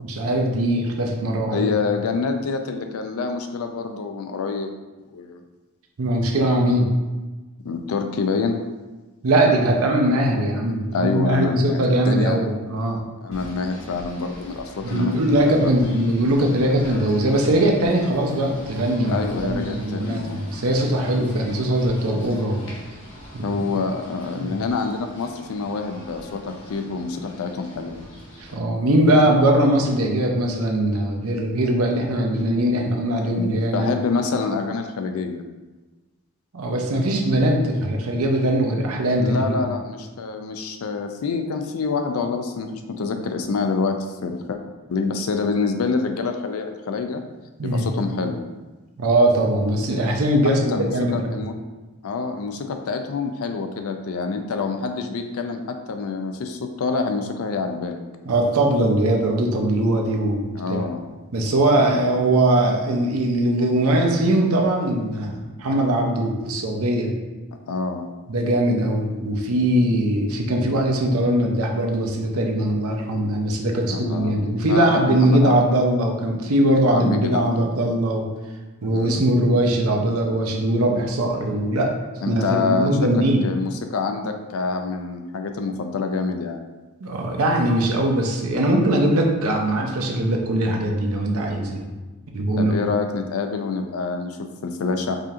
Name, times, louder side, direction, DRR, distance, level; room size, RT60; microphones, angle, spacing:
voice 1, 0.0-1.7 6.0-6.9 9.2-13.0 14.8-22.7 23.3-23.6 24.3-24.6 28.4-33.9 36.5-39.5 47.6-47.9 49.0-51.4 58.2-60.9 61.3-67.1 68.3-78.3 78.8-81.9 82.3-83.4 87.0-91.9 92.3-93.0, right 1 dB, 85° right, 1 dB, 0.7 m, -21 dB
voice 2, 1.5-4.7 5.1-5.4 7.6-8.6 10.9-12.5 13.2-15.1 15.4-15.7 19.1-20.4 23.4-28.0 33.4-35.4 39.2-44.6 44.9-47.2 47.6-48.4 50.7-51.5 52.0-58.0 60.5-61.0 61.8-62.0 67.7-68.1 73.9-74.3 74.7-75.8 76.9-77.7 78.9-79.2 82.2-86.6 92.6-95.2, left 4 dB, 85° left, 6 dB, 0.4 m, -27 dB
Singing / Bird, 13.3-28.5, equal, 60° left, 1.1 m, -41 dB
4.9 x 2.8 x 2.5 m, 1.2 s
head